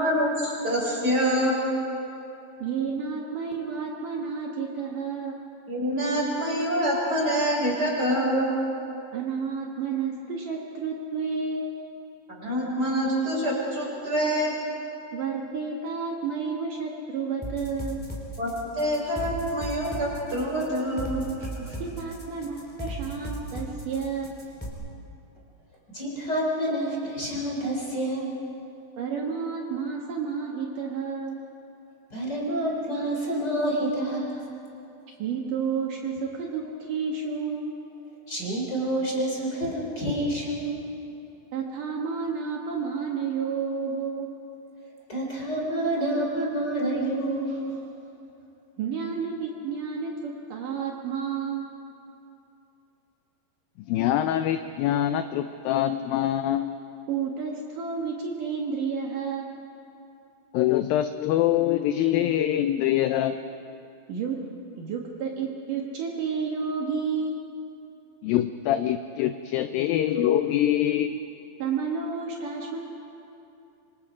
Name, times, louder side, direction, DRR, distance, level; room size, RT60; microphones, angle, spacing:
voice 1, 0.0-1.6 5.7-8.5 12.3-14.5 18.4-18.5 18.8-21.2 21.6-21.8, equal, 25° right, -4 dB, 6.1 m, -26 dB
voice 2, 2.6-5.4 9.1-11.7 15.1-18.1 21.8-24.4 29.0-31.4 35.2-37.7 41.5-44.3 48.8-51.7 57.1-59.5 64.1-64.4 64.8-67.5 71.6-72.8, right 5 dB, 60° right, -1 dB, 2.8 m, -31 dB
sound 1, 17.4-24.7, right 1 dB, ahead, 3.4 m, -36 dB
voice 3, 25.9-28.4 32.1-34.4 38.3-40.8 45.1-47.8, right 1 dB, 25° left, -3 dB, 3.7 m, -28 dB
voice 4, 53.9-56.7 60.5-63.4 68.2-71.2, left 12 dB, 80° left, 9 dB, 2.1 m, -24 dB
25.5 x 25.5 x 5.0 m, 2.8 s
omnidirectional pair, 4.7 m